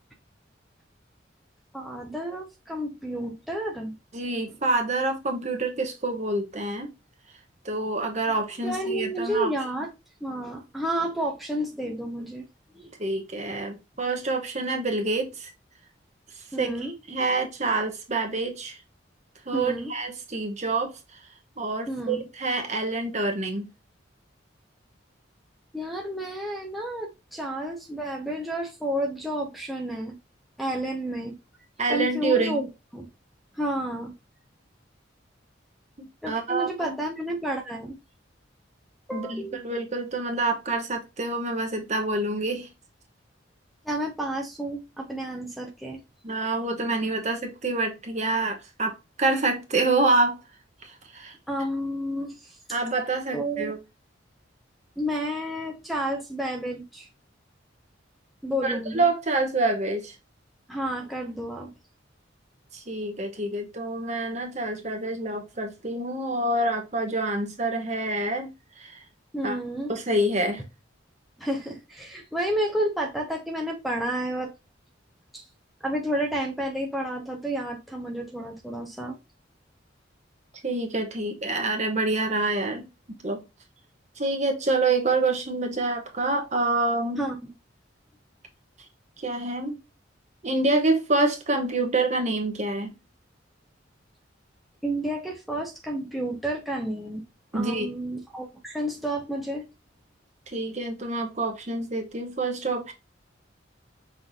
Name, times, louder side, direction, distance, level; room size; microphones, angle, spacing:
voice 1, 1.7-4.0 8.3-8.4 8.6-9.9 10.2-12.5 12.7-12.9 16.5-16.9 19.5-19.9 21.9-22.2 25.7-30.2 30.6-31.3 31.9-32.7 32.9-33.1 33.5-34.1 36.2-38.0 39.1-39.6 43.8-46.0 51.2-52.6 53.3-53.7 55.0-57.1 58.4-59.1 60.7-61.7 69.3-69.9 71.4-74.5 75.3-75.4 75.8-79.1 87.2-87.5 94.8-97.2 97.5-99.7, right 1 dB, ahead, 0.7 m, -31 dB
voice 2, 4.1-6.9 7.6-9.5 13.0-15.5 16.6-16.7 17.1-18.8 19.5-20.9 21.6-23.7 31.8-32.6 36.0-37.0 39.1-42.7 46.2-50.4 50.8-51.3 52.7-53.8 58.6-60.1 62.7-68.5 68.8-69.0 69.4-69.6 69.9-70.6 80.6-82.9 83.2-83.4 84.2-87.2 89.2-89.8 90.4-92.9 97.5-97.9 100.5-102.9, right 2 dB, 35° right, 1.0 m, -27 dB
5.7 x 3.2 x 2.6 m
head